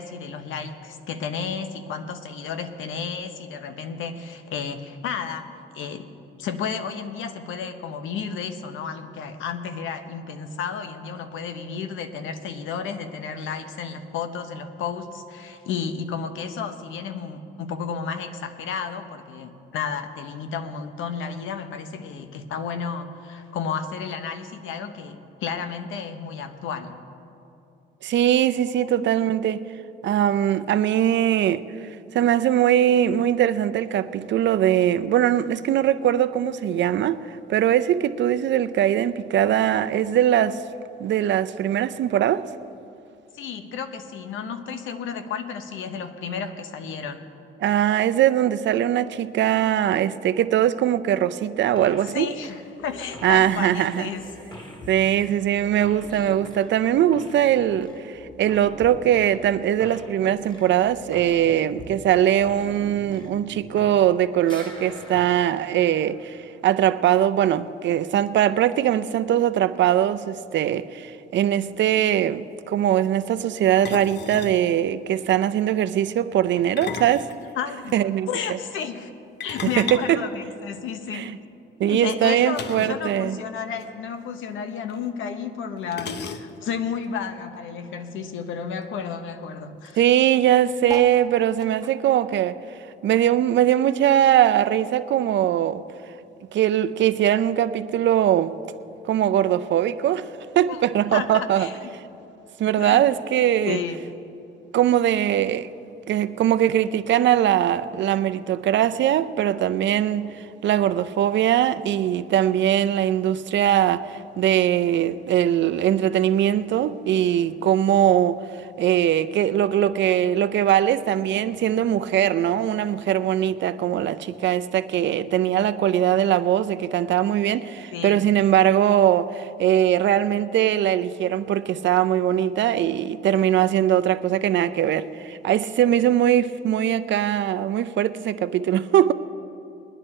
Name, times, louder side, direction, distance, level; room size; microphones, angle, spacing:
voice 1, 0.0-5.5 5.7-6.1 6.4-27.0 43.3-47.2 52.1-54.2 77.6-77.9 78.3-79.1 79.4-81.4 81.8-90.0 100.7-100.8 101.1-101.9 102.8-103.0 103.6-104.0 127.9-128.3, left 6 dB, 80° left, 1.0 m, -32 dB
voice 2, 28.0-29.6 30.0-31.6 32.1-40.6 41.0-42.4 47.6-52.3 53.2-54.1 54.9-77.3 77.9-78.3 79.9-80.2 81.1-81.4 81.8-83.4 90.0-92.6 93.0-95.8 96.5-98.5 99.0-100.3 100.6-101.7 102.6-103.8 104.7-105.7 106.1-110.3 110.6-118.4 118.8-139.1, right 11 dB, 65° right, 0.5 m, -21 dB
sound 1, 51.8-52.2 52.4-64.2 64.4-66.6, left 1 dB, 25° left, 2.4 m, -42 dB
sound 2, 71.5-71.6 71.8-72.0 73.8-74.6 76.6-78.0 79.4-81.1 82.5-83.1 83.3-83.4 83.7-83.9 84.9-85.0 85.9-86.8, left 6 dB, 60° left, 0.8 m, -35 dB
sound 3, 90.8-93.6 93.9-95.5 95.9-96.0 96.2-96.3 96.5-96.9 97.7-97.8, right 2 dB, 15° right, 1.4 m, -39 dB
21.0 x 10.0 x 4.4 m
cardioid pair, 90°, 20 cm